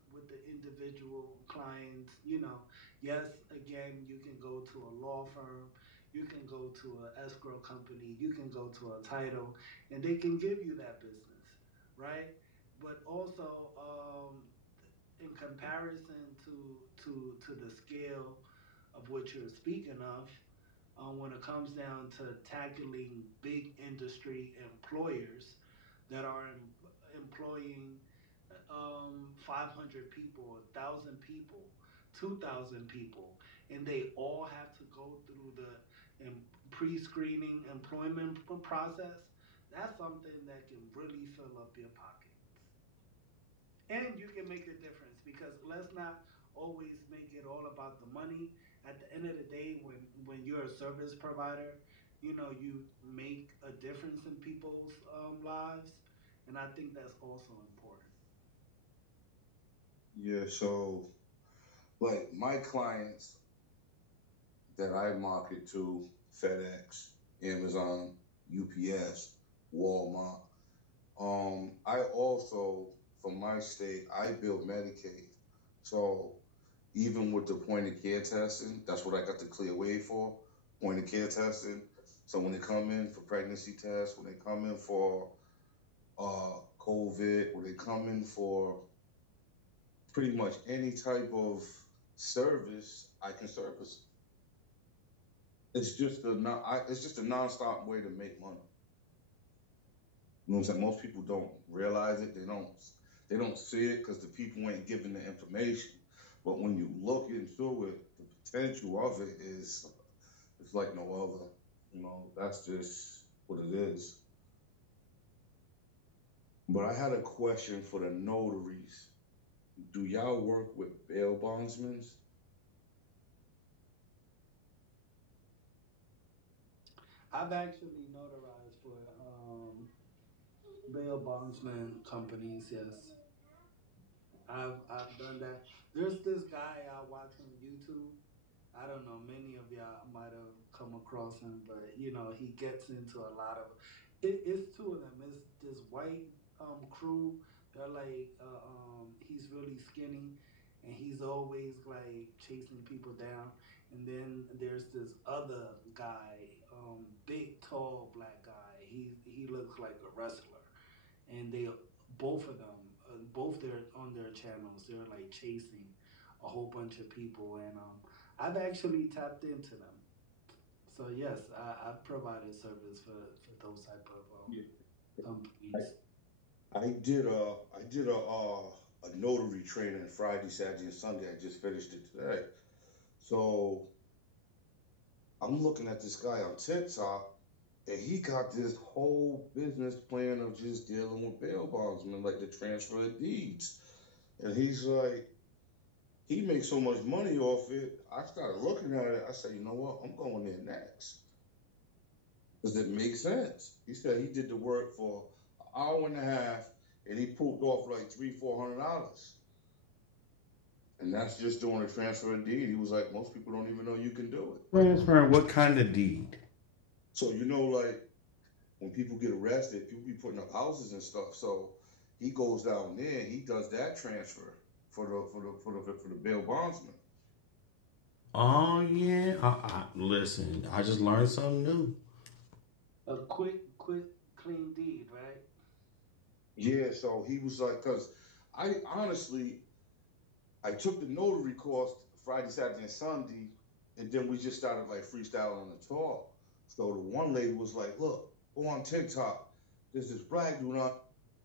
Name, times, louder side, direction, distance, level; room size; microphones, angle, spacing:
voice 1, 0.1-11.6 12.0-12.3 12.8-14.5 15.2-20.4 21.0-36.4 36.7-42.1 43.9-58.1 127.0-129.9 130.6-133.7 134.3-138.1 138.7-146.2 146.6-161.7 162.2-170.0 170.9-174.7 175.2-175.9 233.1-234.0 234.4-235.4, right 4 dB, 45° right, 5.7 m, -44 dB
voice 2, 60.1-61.1 61.6-63.3 64.8-66.0 66.3-67.1 67.4-68.1 68.5-69.3 69.7-70.4 71.2-72.9 73.2-75.2 75.9-76.3 76.9-80.3 80.8-81.8 82.1-85.3 86.2-88.8 90.1-91.8 92.2-94.0 95.7-98.6 100.5-102.9 103.3-105.9 106.2-108.0 108.5-109.9 110.2-111.5 111.9-113.2 113.5-114.1 116.7-119.1 119.8-122.1 174.5-174.7 175.7-175.8 176.7-182.4 183.2-183.8 185.4-187.2 187.9-194.1 194.4-195.2 196.3-201.1 202.6-205.2 205.7-206.7 207.1-209.3 211.0-214.6 217.1-218.0 218.8-221.7 222.2-224.6 224.9-226.9 236.6-239.5 240.6-241.9 242.3-243.5 244.0-246.2 246.8-248.2 248.6-249.4 249.9-250.9, left 3 dB, 50° left, 2.9 m, -36 dB
voice 3, 214.7-216.3 228.3-231.9, left 7 dB, 65° left, 2.8 m, -27 dB
17.5 x 6.5 x 6.1 m
omnidirectional pair, 4.3 m